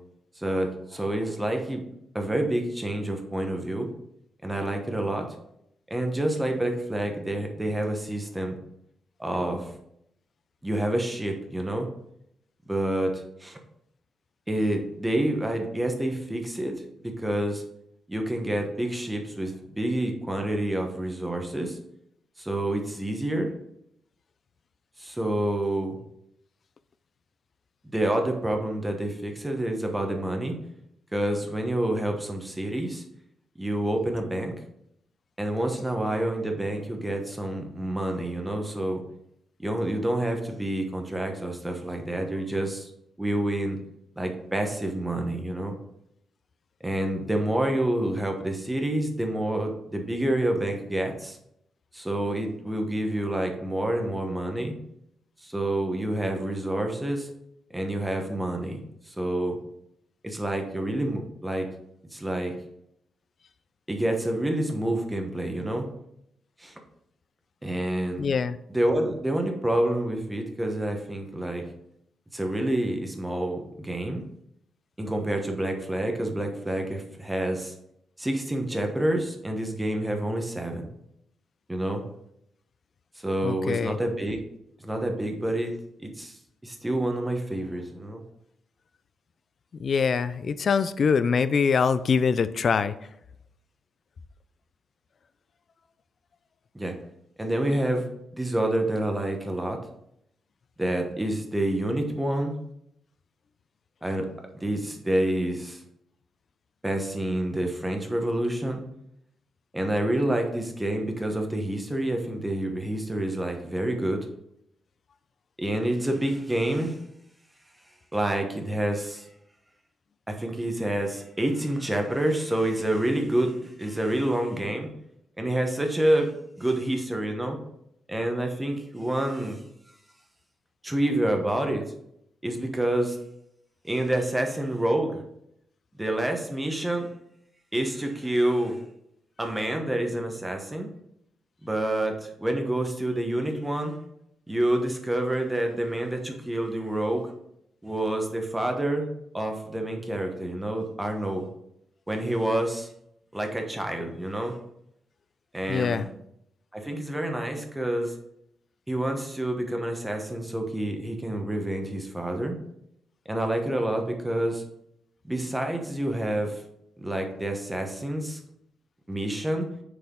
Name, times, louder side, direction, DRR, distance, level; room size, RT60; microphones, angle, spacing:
voice 1, 0.4-1.8 2.1-3.9 4.4-5.3 5.9-8.6 9.2-9.7 10.6-11.9 12.7-13.6 14.5-17.6 18.1-21.8 22.4-23.5 25.0-26.0 27.9-30.5 31.1-33.0 33.6-34.5 35.4-39.0 39.6-42.9 43.2-43.8 44.2-45.7 46.8-51.4 51.9-54.7 55.4-57.3 57.7-59.6 60.2-61.7 62.1-62.5 63.9-65.9 66.6-66.7 67.6-68.3 68.7-71.6 72.3-74.2 75.0-77.7 78.2-80.9 81.7-82.0 83.2-84.4 84.8-85.7 86.0-88.2 96.7-96.9 97.4-99.8 100.8-102.5 104.0-104.3 104.5-105.8 106.8-108.8 109.7-114.2 115.6-117.0 118.1-119.3 120.3-124.9 125.4-127.6 128.1-129.6 130.8-131.8 132.4-133.2 133.8-135.2 135.9-137.1 137.7-138.8 139.4-140.9 141.6-143.9 144.5-147.3 147.8-149.1 149.3-151.5 152.1-152.9 153.3-154.6 155.5-156.0 156.7-158.1 158.9-162.6 163.3-164.6 165.2-166.6 167.0-168.4 169.1-169.7, right 1 dB, 10° right, 3 dB, 1.0 m, -28 dB
voice 2, 68.2-68.6 83.4-84.0 89.8-92.9 155.7-156.1, left 5 dB, 45° left, 14 dB, 0.4 m, -24 dB
6.8 x 4.2 x 3.7 m, 0.76 s
cardioid pair, 125°, 0 cm